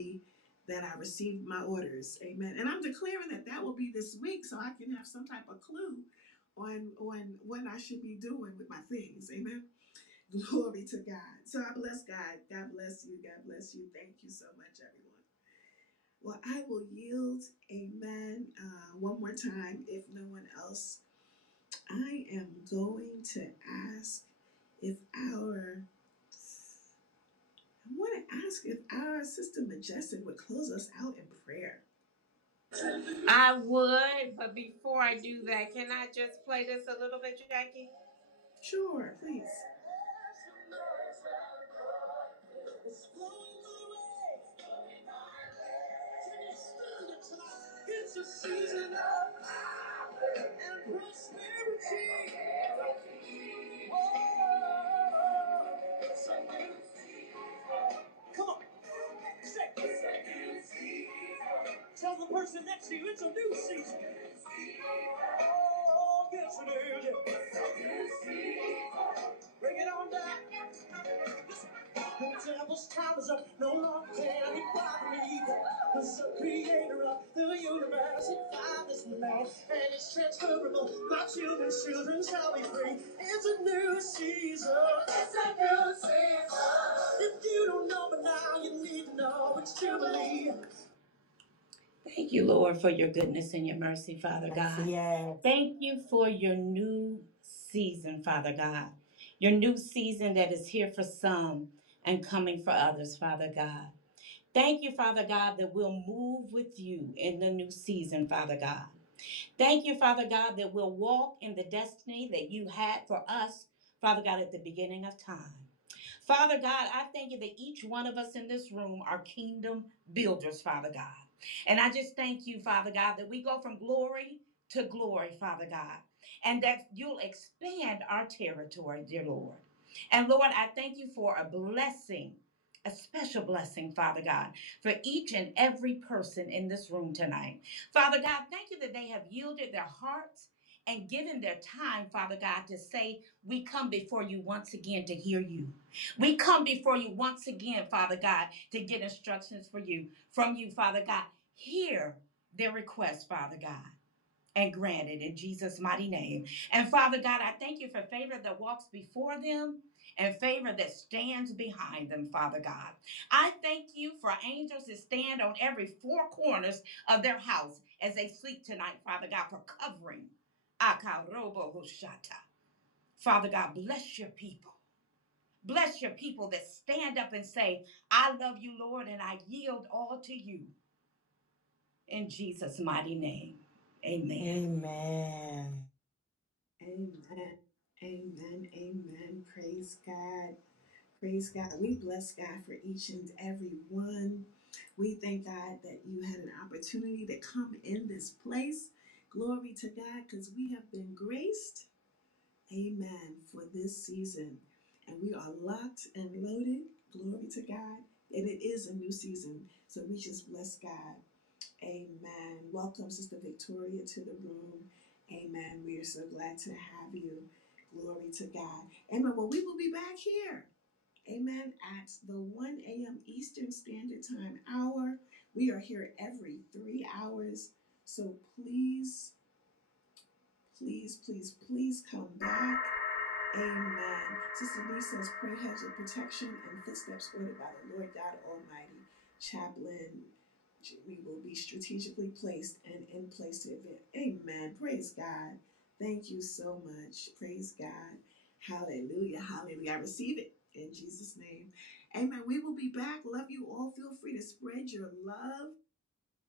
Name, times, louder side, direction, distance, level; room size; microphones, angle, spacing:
voice 1, 0.0-15.2 15.5-15.7 16.2-25.9 26.3-27.1 27.8-31.8 38.6-39.6 186.8-187.5 188.0-190.5 190.9-201.8 202.7-208.0 208.3-211.2 211.6-220.7 221.2-227.7 228.1-229.3 230.7-250.5 250.7-255.7, left 1 dB, 75° left, 0.9 m, -41 dB
voice 2, 32.7-38.0 39.4-90.9 92.0-94.9 95.4-97.2 97.7-98.9 99.2-101.6 102.0-103.9 104.2-108.9 109.2-113.6 114.0-115.6 115.9-124.3 124.7-129.6 129.9-132.3 132.8-140.3 140.9-143.1 143.4-150.0 150.3-151.2 151.6-152.1 152.5-153.9 154.5-159.8 160.2-167.7 168.0-169.5 169.8-170.3 170.8-172.4 173.2-174.5 175.6-176.6 176.9-180.7 182.1-183.6 184.0-184.6, right 2 dB, 80° right, 0.7 m, -33 dB
voice 3, 94.5-95.4 184.4-185.9, left 1 dB, 10° left, 0.4 m, -36 dB
sound 1, 232.4-238.1, left 5 dB, 50° left, 1.2 m, -39 dB
3.2 x 2.4 x 2.6 m
head